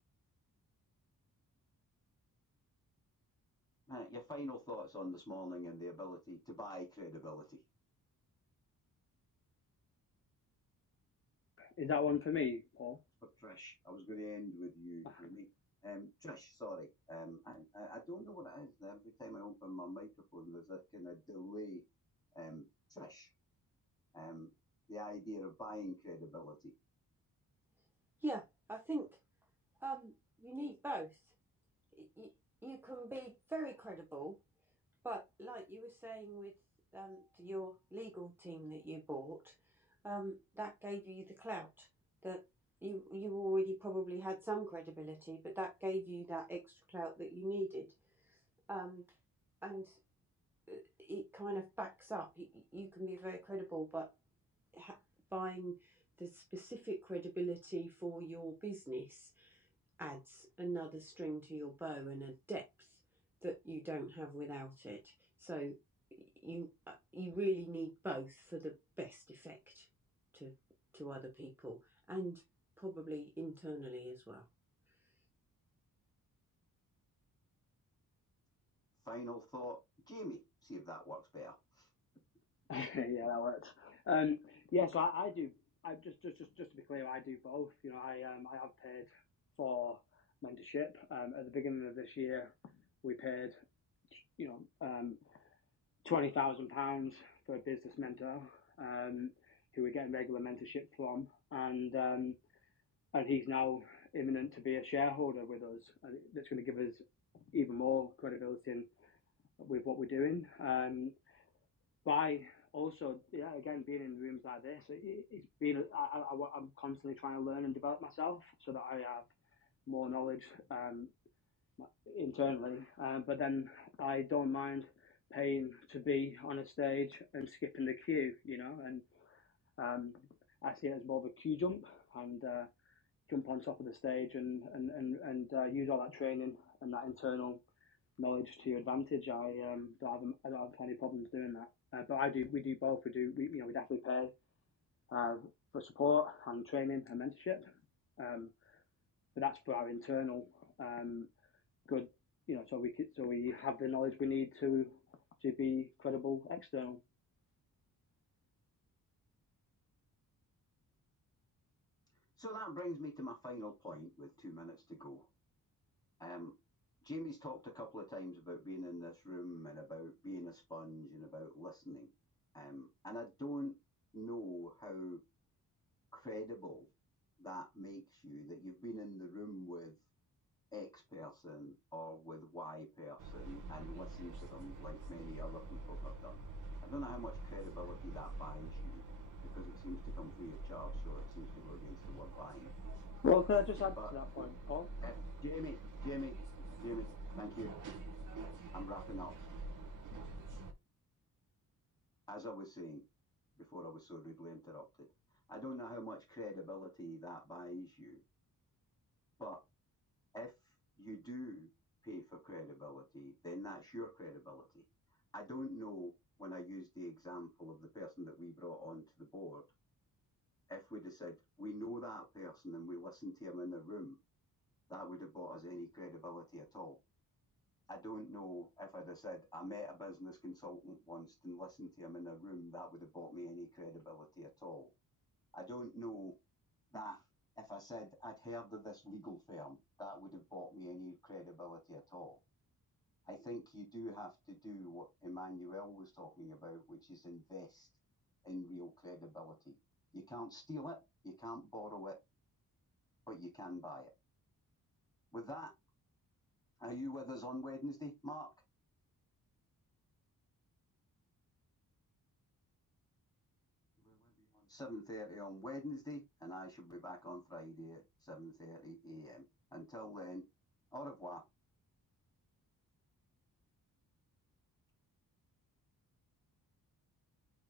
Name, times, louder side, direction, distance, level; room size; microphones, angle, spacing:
voice 1, 3.9-7.6 13.4-15.5 15.8-21.8 22.3-23.3 24.1-24.5 24.9-26.7 79.0-79.8 80.1-81.9 162.4-165.3 166.2-166.5 167.0-172.1 172.5-173.7 174.1-175.2 176.1-176.9 177.4-180.0 180.7-186.4 186.8-189.0 189.5-192.7 194.0-194.1 195.0-195.1 195.4-195.8 196.0-196.3 196.8-197.1 197.4-197.7 198.7-199.3 202.3-203.0 203.6-205.1 205.5-208.2 209.4-209.6 210.3-210.5 211.0-211.7 212.0-214.8 215.3-216.1 216.4-219.6 220.7-224.2 224.9-227.0 227.9-234.9 235.5-236.3 236.9-237.2 237.6-242.4 243.3-247.9 248.4-249.7 250.1-251.0 251.2-252.2 253.3-254.1 255.3-255.7 256.8-258.5 264.0-269.4 269.7-270.4 270.9-271.4, left 1 dB, 10° left, 3.4 m, -47 dB
voice 2, 11.6-13.0 82.7-85.5 85.8-89.2 89.6-90.0 90.4-92.5 93.0-93.6 94.1-95.2 96.0-102.4 103.1-107.0 107.5-109.1 109.6-111.4 112.1-119.2 119.9-121.1 121.8-129.4 129.8-130.1 130.6-132.7 133.3-137.6 138.2-144.3 145.1-147.7 148.2-148.5 149.4-151.3 151.9-152.1 152.5-155.0 155.4-157.0 193.2-194.9, left 6 dB, 35° left, 0.7 m, -38 dB
voice 3, 28.2-29.1 29.8-31.3 32.0-32.3 32.6-34.4 35.0-36.5 36.9-41.9 42.2-42.4 42.8-47.9 48.2-48.4 48.7-49.2 49.6-50.0 50.7-54.1 54.7-55.0 55.3-59.7 60.0-63.0 63.4-65.8 66.4-69.9 70.3-70.5 70.9-72.4 72.8-74.5, right 1 dB, 5° right, 1.1 m, -43 dB
Moscow monorail Interior, 183.2-200.7, right 2 dB, 55° right, 1.4 m, -46 dB
8.4 x 5.0 x 2.3 m
wide cardioid pair, 155°, 36 cm